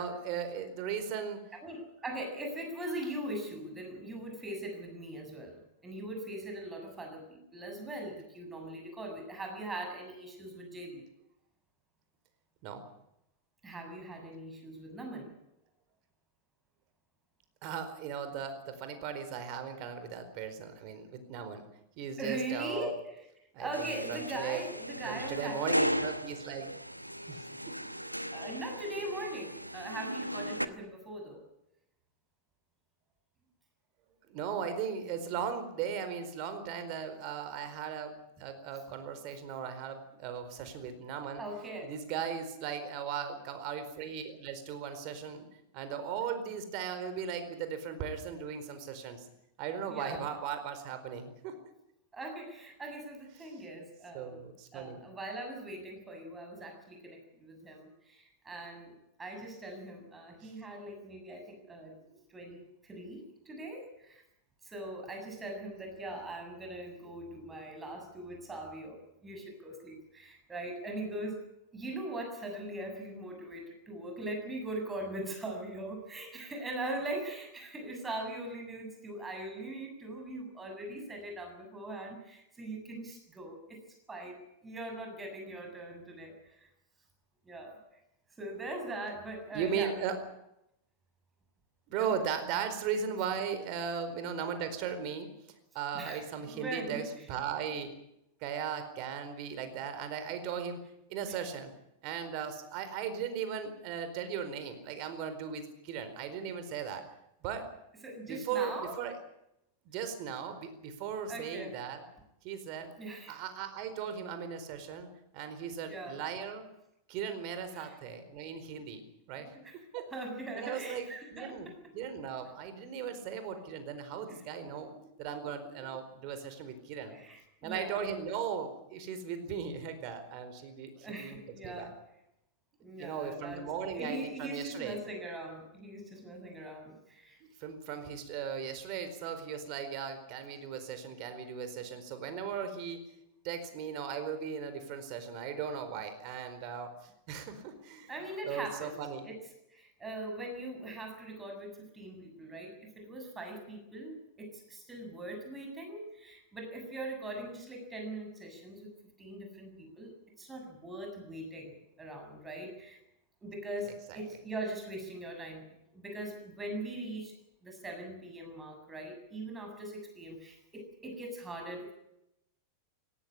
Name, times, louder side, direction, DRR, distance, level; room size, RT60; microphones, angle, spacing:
voice 1, 0.0-1.5 12.6-12.8 17.6-21.6 22.0-22.9 23.5-24.6 25.0-26.7 27.3-27.8 34.3-41.4 41.8-45.5 45.7-49.3 49.6-51.6 54.1-55.1 60.4-60.5 62.0-62.2 89.5-90.2 91.9-95.3 95.7-97.9 98.4-100.8 101.1-101.7 102.0-107.0 107.4-107.7 108.3-109.1 109.8-112.0 112.4-112.9 113.3-115.1 115.3-116.6 117.1-120.0 120.5-124.9 125.2-127.2 127.6-131.9 133.0-135.0 137.6-143.0 143.4-148.1 148.4-149.2 164.1-164.2, right 7 dB, 45° right, 9 dB, 4.4 m, -37 dB
voice 2, 1.6-11.0 13.6-15.3 22.2-23.1 23.6-25.9 28.3-31.4 41.4-41.9 49.9-50.3 52.1-54.4 54.7-58.9 59.2-62.0 62.3-64.2 64.6-71.4 71.7-83.8 84.1-86.7 87.5-87.8 88.4-89.9 91.9-92.1 95.9-97.1 101.2-101.4 108.0-109.0 111.3-111.8 113.0-113.4 115.9-116.2 117.7-118.0 119.4-121.8 127.1-128.0 131.0-131.9 132.8-137.4 148.1-149.0 149.2-149.4 149.7-160.1 160.4-163.0 163.4-165.6 165.9-167.3 167.6-171.9, right 1 dB, 15° right, 3 dB, 7.3 m, -41 dB
sound 1, 23.7-30.6, equal, 90° right, 0.9 m, -36 dB
18.0 x 18.0 x 10.0 m, 0.83 s
figure-of-eight pair, 90°, 0 cm